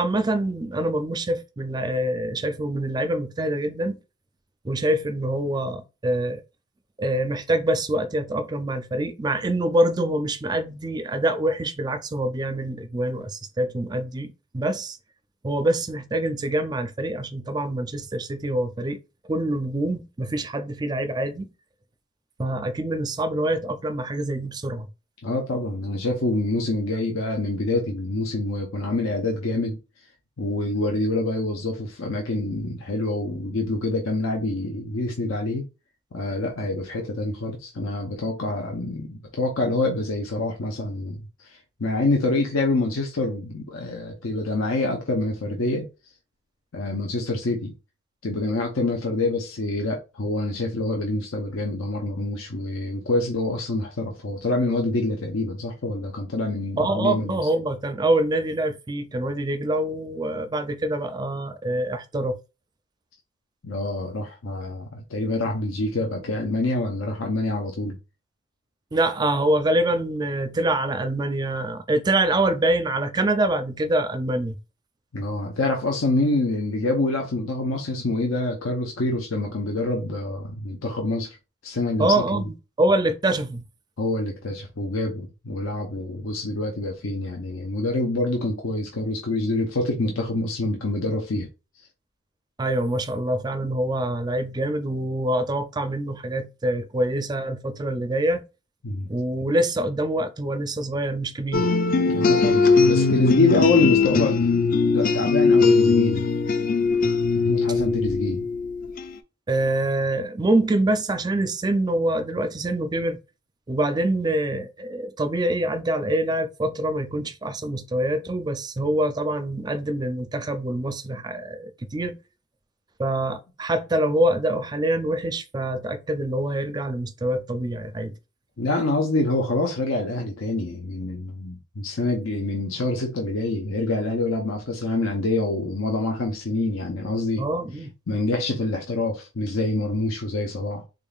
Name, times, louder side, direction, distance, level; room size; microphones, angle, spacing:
voice 1, 0.0-4.0 4.6-6.4 7.0-15.0 15.4-19.0 19.3-21.5 22.4-24.9 56.8-62.4 68.9-74.6 82.0-82.5 82.8-83.6 92.6-98.4 99.1-101.7 109.5-113.2 113.7-122.2 123.0-128.1 137.4-137.9, right 1 dB, 20° right, 0.4 m, -25 dB
voice 2, 25.2-29.8 30.4-35.6 36.1-45.9 46.7-47.7 48.2-57.4 63.6-68.0 75.1-81.4 81.6-82.4 84.0-91.5 94.9-95.0 98.8-99.1 102.1-104.4 104.9-106.3 107.3-108.5 128.6-137.4 138.1-140.8, left 2 dB, 90° left, 0.7 m, -26 dB
sound 1, 101.5-109.1, left 4 dB, 45° left, 0.4 m, -20 dB
3.7 x 3.6 x 2.4 m
head